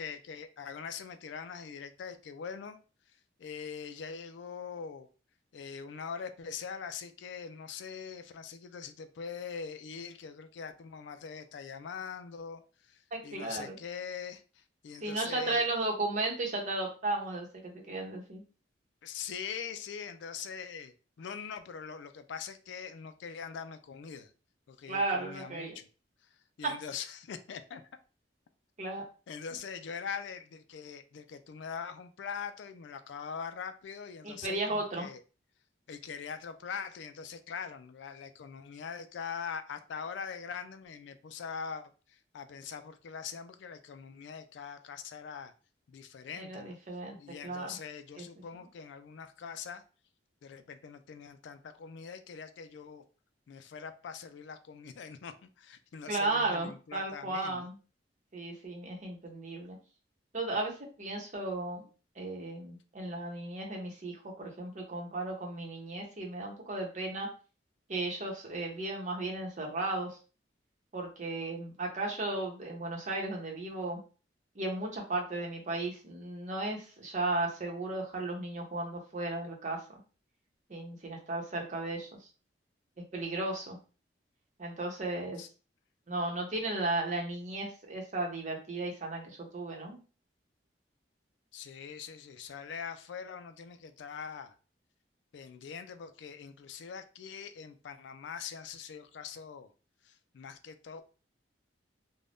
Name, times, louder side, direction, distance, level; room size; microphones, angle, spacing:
voice 1, 0.0-2.8 3.4-5.1 5.5-12.6 12.9-15.7 19.0-24.3 24.7-25.8 26.6-27.8 29.3-35.2 35.9-45.5 45.9-46.8 47.2-49.8 50.4-53.0 53.5-57.7 85.4-85.5 91.5-94.5 95.3-99.7 100.0-101.0, left 6 dB, 70° left, 0.3 m, -42 dB
voice 2, 13.1-13.8 15.0-18.4 24.9-25.7 28.8-29.0 34.2-35.1 46.3-47.8 48.2-48.3 56.1-57.8 58.3-59.8 60.3-61.8 62.2-67.3 67.9-70.2 70.9-74.0 74.5-79.8 80.7-82.3 83.1-83.8 84.6-85.4 86.1-90.0, right 2 dB, 45° right, 0.8 m, -35 dB
2.5 x 2.2 x 3.3 m
head